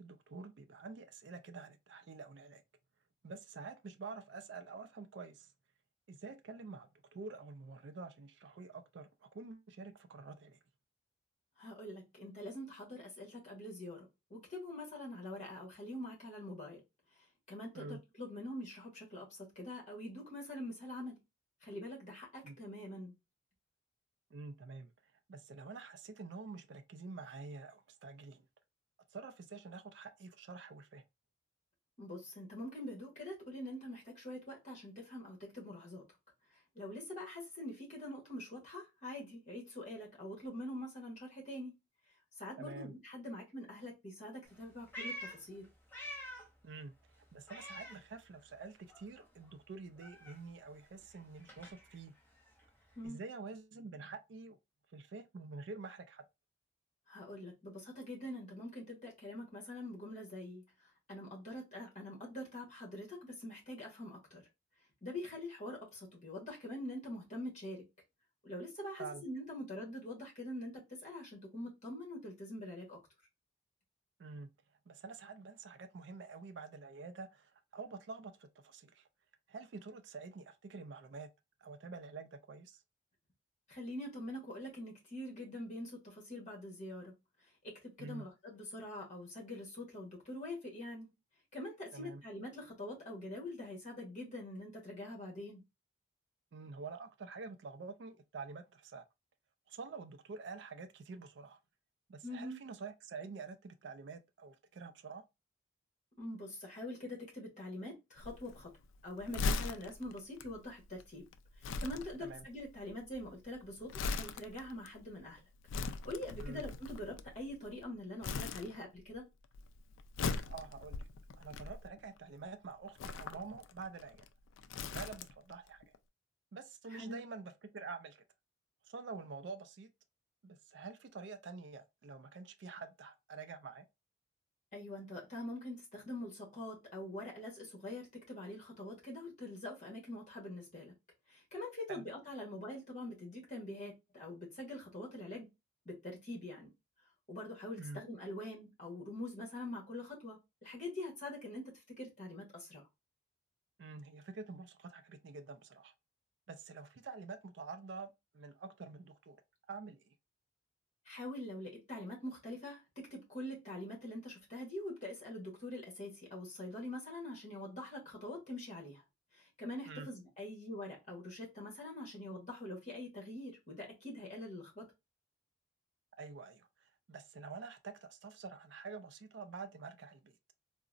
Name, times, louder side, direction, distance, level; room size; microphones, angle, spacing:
voice 1, 0.0-2.6 3.2-5.5 6.1-10.6 17.7-18.0 22.4-22.6 24.3-24.9 25.3-28.4 29.1-31.0 42.6-42.9 46.6-52.1 53.0-54.6 54.9-56.2 69.0-69.2 74.2-74.5 74.9-79.1 79.5-81.3 81.6-82.8 88.0-88.2 91.9-92.2 96.5-99.0 99.7-101.6 102.1-105.2 112.2-112.5 116.4-116.6 120.5-121.1 121.4-124.2 124.8-125.9 126.5-128.2 128.9-129.9 130.4-133.9 141.9-142.0 147.8-148.0 153.8-155.9 156.5-159.4 159.7-160.1 169.9-170.1 176.2-180.3, right 4 dB, 60° right, 0.3 m, -48 dB
voice 2, 11.6-16.8 17.5-21.2 21.6-23.1 32.0-36.0 36.7-41.7 42.4-45.7 53.0-53.2 57.1-60.6 61.1-64.4 65.0-67.8 68.4-73.0 83.7-87.1 87.6-91.1 91.5-95.6 102.2-102.6 106.2-108.7 109.0-111.2 111.6-115.4 116.0-119.2 126.9-127.2 134.7-140.9 141.3-145.5 145.8-146.7 147.3-152.8 161.0-169.0 169.3-174.9, left 1 dB, 35° left, 1.2 m, -45 dB
Meow, 44.5-46.6 46.9-48.6 48.9-53.1, equal, 10° left, 0.7 m, -49 dB
Crumpling crinkling, 108.2-117.8 118.2-119.2 119.4-122.2 122.9-125.5 125.8-126.0, left 4 dB, 80° left, 0.3 m, -40 dB
3.8 x 2.0 x 2.4 m
head